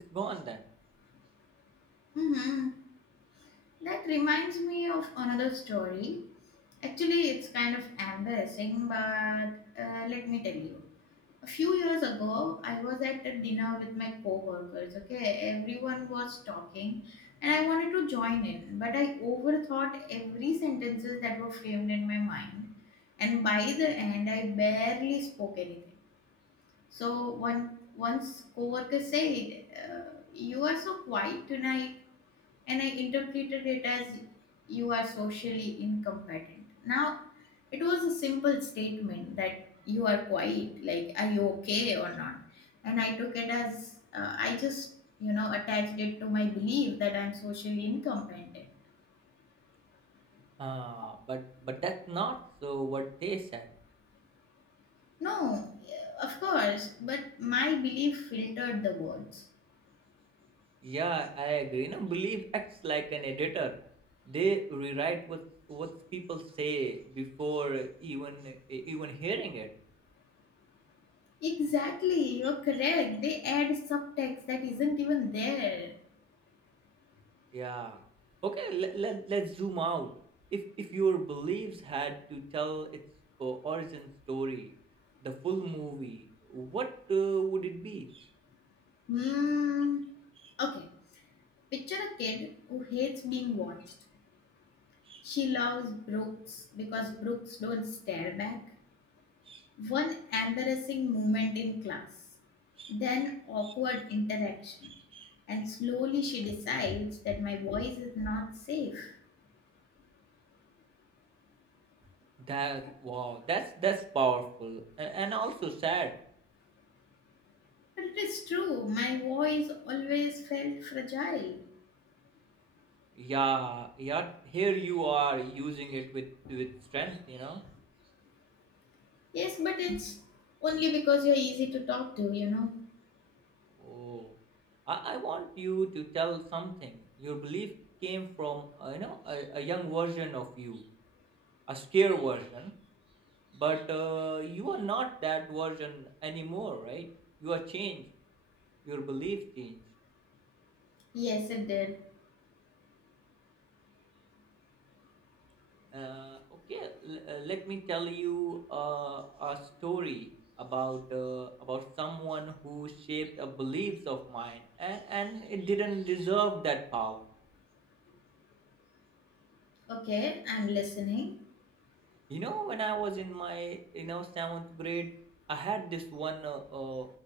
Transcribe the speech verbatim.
Go on then. Mm-hmm. That reminds me of another story. Actually, it's kind of embarrassing, but uh, let me tell you. A few years ago, I was at a dinner with my co-workers. Okay, everyone was talking, and I wanted to join in, but I overthought every sentences that were framed in my mind, and by the end, I barely spoke anything. So one once co-worker said, uh, "You are so quiet tonight," and I interpreted it as you are socially incompetent. Now, it was a simple statement that you are quiet, like, are you okay or not? And I took it as uh, I just, you know, attached it to my belief that I'm socially incompetent. Uh, but but that's not so what they said. No, of course, but my belief filtered the words. Yeah, I agree. You know, belief acts like an editor. They rewrite what what people say before even even hearing it. Exactly, you're correct. They add subtext that isn't even there. Yeah. Okay, let, let, let's zoom out. If if your beliefs had to tell its uh, origin story, the full movie, what uh, would it be? Hmm. Okay. Picture a kid who hates being watched. She loves Brooks because Brooks don't stare back. One embarrassing moment in class, then awkward interaction, and slowly she decides that my voice is not safe. That wow, that's that's powerful and, and also sad. But it is true, my voice always felt fragile. Yeah, yeah. Here you are using it with with strength. You know. Yes, but it's only because you're easy to talk to, you know. Oh, I, I want you to tell something. Your belief came from uh, you know a, a young version of you, a scare version, but uh, you are not that version anymore, right? You are changed. Your belief changed. Yes, it did. Uh, okay, l- uh, let me tell you uh, a story about uh, about someone who shaped a beliefs of mine, and, and it didn't deserve that power. Okay, I'm listening. You know, when I was in my you know seventh grade, I had this one uh, uh,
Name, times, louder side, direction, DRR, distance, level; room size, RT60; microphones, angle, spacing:
voice 1, 0.1-0.6 50.6-53.7 60.8-63.8 64.3-65.4 65.7-69.7 77.5-78.0 78.4-80.1 80.5-83.0 83.4-84.7 85.2-88.3 89.2-89.3 90.4-90.5 95.1-95.2 99.5-99.7 102.8-103.0 103.6-103.7 105.1-105.3 112.5-116.1 123.2-127.6 133.8-134.3 134.9-137.7 138.0-140.8 141.7-142.7 143.5-147.1 147.4-148.0 148.9-149.8 155.9-156.4 156.7-160.3 160.6-167.2 172.3-175.1 175.5-177.1, right 5 dB, 30° right, 6 dB, 0.4 m, -34 dB
voice 2, 2.2-2.7 3.8-6.2 6.8-9.5 9.8-10.8 11.4-22.7 23.2-25.8 26.9-27.7 27.9-31.9 32.7-34.2 34.7-36.4 36.8-37.2 37.7-39.5 39.9-42.4 42.8-43.8 44.1-44.9 45.2-48.6 55.2-59.4 71.4-75.9 89.1-90.0 90.6-90.8 91.7-93.7 95.2-98.6 99.8-102.1 102.9-104.9 105.5-109.1 118.0-121.6 129.3-130.1 130.6-132.7 151.1-151.9 169.9-171.3, left 5 dB, 55° left, 1 dB, 0.5 m, -32 dB
2.2 x 2.1 x 2.6 m, 0.63 s
cardioid pair, 90°, 20 cm